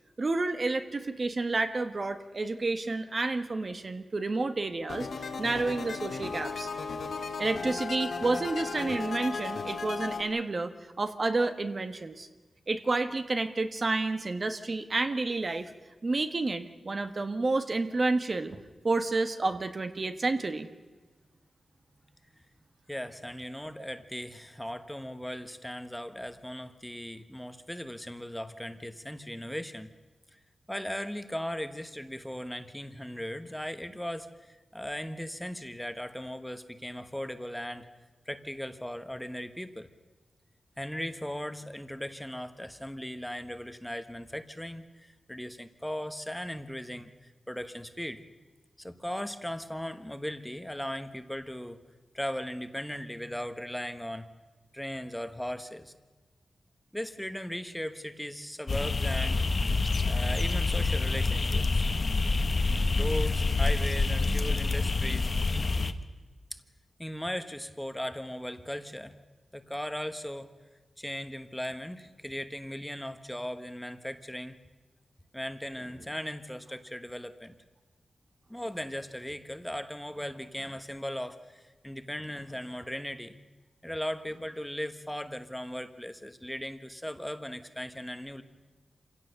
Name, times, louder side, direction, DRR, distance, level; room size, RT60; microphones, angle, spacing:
voice 1, 0.2-6.7 7.4-12.3 12.7-15.7 16.0-18.6 18.8-20.7, right 3 dB, 45° right, 8 dB, 1.2 m, -30 dB
sound 1, 4.9-10.2, left 4 dB, 75° left, 2.0 m, -35 dB
voice 2, 22.9-29.9 30.3-30.4 30.7-37.9 38.3-39.9 40.8-48.2 48.8-51.8 52.1-54.3 54.7-55.9 56.9-59.4 60.0-61.8 62.9-65.3 66.5-66.6 67.0-69.1 69.5-70.5 71.0-74.6 75.3-77.6 78.5-83.4 83.8-88.4, equal, 5° left, 9 dB, 1.2 m, -38 dB
sound 2, 58.7-65.9, left 3 dB, 50° left, 1.1 m, -27 dB
26.5 x 16.5 x 6.9 m, 1.3 s
cardioid pair, 75°, 0 cm